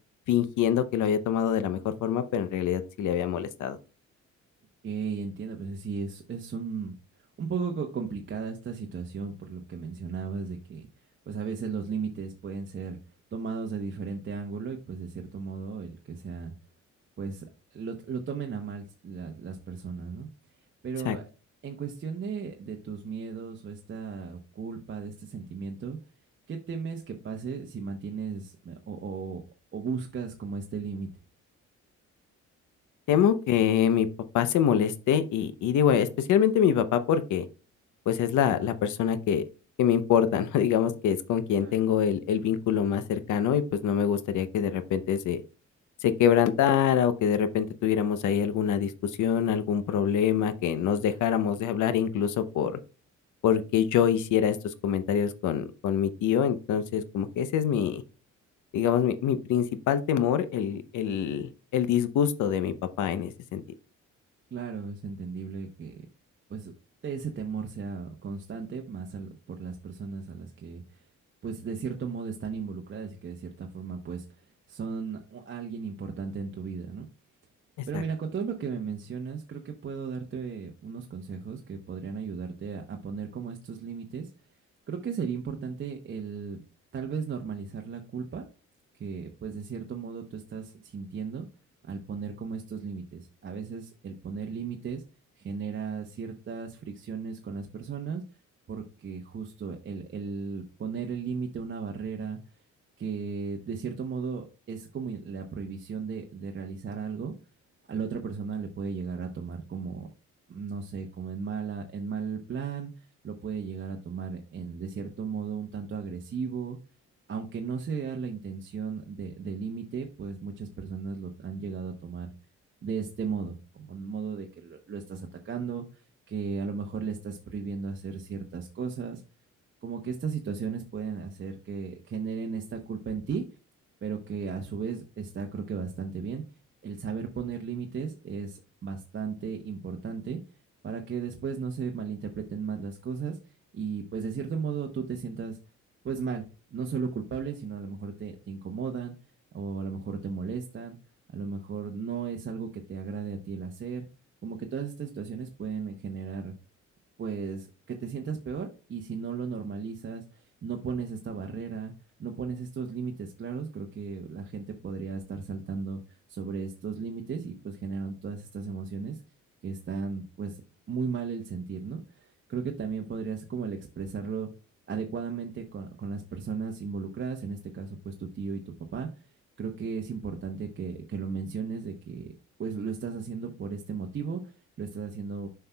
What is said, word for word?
fingiendo que lo había tomado de la mejor forma, pero en realidad sí le había molestado. Okey, entiendo, pues sí, es es un un poco co complicada esta situación por lo que mencionabas de que, pues, a veces los límites pueden ser tomados de diferente ángulo y, pues, de cierto modo, el que sea, pues, lo lo tomen a mal la las personas, ¿no? Pero Exacto. en cuestión de de tus miedos o esta culpa, de este sentimiento, ¿qué temes que pase si mantienes o o o buscas como este límite? Temo que mi papá se moleste y y digo, especialmente mi papá porque, pues, es la la persona que que me importa, ¿no? Digamos que es con quien tengo el el vínculo más cercano y, pues, no me gustaría que de repente se se quebrantara o que de repente tuviéramos ahí alguna discusión, algún problema, que nos dejáramos de hablar incluso por porque yo hiciera estos comentarios con con mi tío. Entonces, como que ese es mi digamos, mi mi principal temor, el el el disgusto de mi papá en ese sentido. Claro, es entendible que, pues, ese temor sea constante, más al por las personas a las que, pues, de cierto modo están involucradas y que de cierta forma, pues, son u alguien importante en tu vida, ¿no? Pero mira, Exacto. con todo lo que me mencionas, creo que puedo darte unos consejos que podrían ayudarte a, a poner como estos límites. Creo que sería importante el tal vez normalizar la culpa que pues de cierto modo tú estás sintiendo al poner como estos límites. A veces el poner límites genera ciertas fricciones con las personas porque justo el, el poner el límite, una barrera que de cierto modo es como la prohibición de, de realizar algo, a la otra persona le puede llegar a tomar como, no sé, como en mala, en mal plan, lo puede llegar a tomar en, de cierto modo, un tanto agresivo, aunque no sea la intención de, de límite, pues muchas personas lo han llegado a tomar de este modo, como un modo de que lo, lo estás atacando, que a lo mejor le estás prohibiendo hacer ciertas cosas, como que estas situaciones pueden hacer que generen esta culpa en ti, pero que a su vez está creo que bastante bien. El saber poner límites es bastante importante para que después no se malinterpreten más las cosas y pues de cierto modo tú te sientas pues mal, no solo culpable, sino a lo mejor te, te incomodan o a lo mejor te molestan, a lo mejor no es algo que te agrade a ti el hacer, como que todas estas situaciones pueden generar pues que te sientas peor y si no lo normalizas, no pones esta barrera, no pones estos límites claros, creo que la gente podría estar saltando sobre estos límites y pues generan todas estas emociones que están pues muy mal el sentir, ¿no? Creo que también podrías como el expresarlo adecuadamente con, con las personas involucradas, en este caso pues tu tío y tu papá. Creo que es importante que, que lo menciones de que pues lo estás haciendo por este motivo, lo estás haciendo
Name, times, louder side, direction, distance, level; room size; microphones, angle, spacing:
voice 1, 0.3-3.8 21.0-21.2 33.1-34.1 34.3-37.4 38.1-39.4 39.8-45.4 46.0-52.8 53.4-58.0 58.7-63.6 77.9-78.0, left 8 dB, 80° left, 0.8 m, -25 dB
voice 2, 4.8-7.0 7.4-10.9 11.3-13.0 13.3-16.5 17.2-17.4 17.7-20.3 20.8-21.2 21.6-26.0 26.5-29.4 29.7-31.1 41.6-41.8 64.5-66.0 66.5-66.7 67.0-71.0 71.4-74.2 74.7-77.1 77.9-84.3 84.9-86.6 86.9-88.4 89.0-91.5 91.8-95.0 95.4-98.2 98.7-102.4 103.0-107.3 107.9-110.1 110.5-116.8 117.3-122.3 122.8-125.9 126.3-129.2 129.8-133.4 134.0-136.4 136.8-140.4 140.8-143.4 143.7-145.6 146.0-149.2 149.5-151.0 151.3-154.1 154.4-156.5 157.2-161.9 162.2-166.0 166.3-169.2 169.6-170.6 170.9-174.5 174.9-179.1 179.6-182.3 182.6-184.4 184.8-185.5, right 5 dB, 40° right, 0.9 m, -35 dB
9.5 x 5.7 x 2.3 m
cardioid pair, 90°, 30 cm